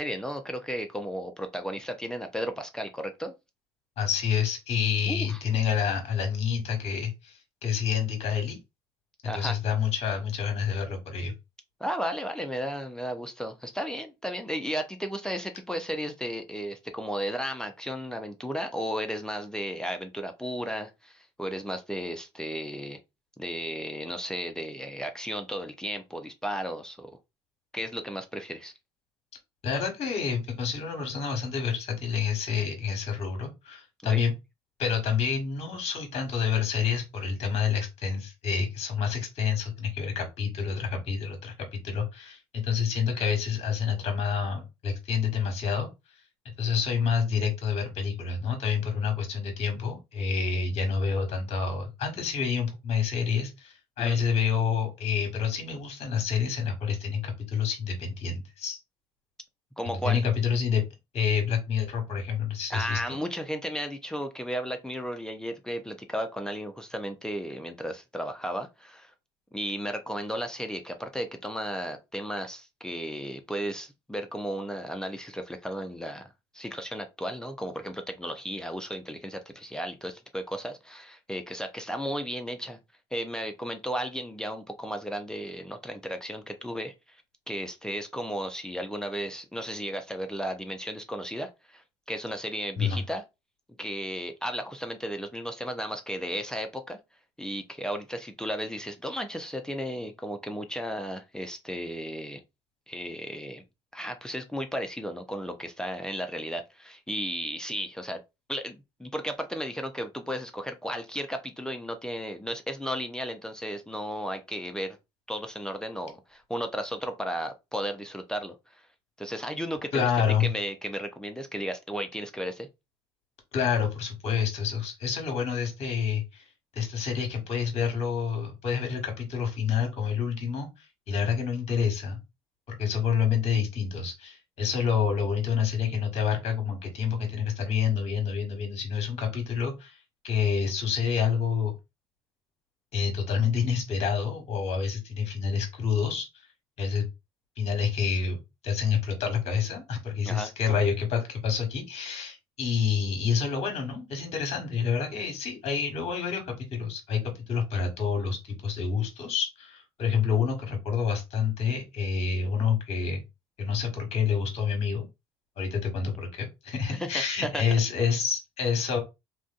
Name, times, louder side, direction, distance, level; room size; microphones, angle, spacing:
voice 1, 0.0-3.3 5.1-5.4 9.3-9.6 11.8-23.0 23.4-27.1 27.7-28.7 34.1-34.2 54.0-54.2 59.8-60.2 62.7-69.1 69.5-82.8 83.1-87.2 87.5-93.2 93.8-97.0 97.4-102.4 102.9-103.6 103.9-108.2 108.5-115.0 115.3-118.8 119.2-120.1 120.4-122.7 150.2-150.5 166.9-167.1 167.4-167.6, equal, 5° left, 0.5 m, -34 dB
voice 2, 4.0-8.6 9.2-11.3 29.6-34.3 34.8-45.9 46.6-58.8 59.8-60.8 61.1-63.2 92.8-93.0 119.9-120.5 123.5-126.5 126.7-132.2 132.7-140.0 140.2-141.7 142.9-146.3 146.8-147.1 147.6-148.4 148.6-163.2 163.6-165.0 165.6-169.0, left 6 dB, 50° left, 1.1 m, -28 dB
2.5 x 2.3 x 2.4 m
hypercardioid pair, 70°, 13 cm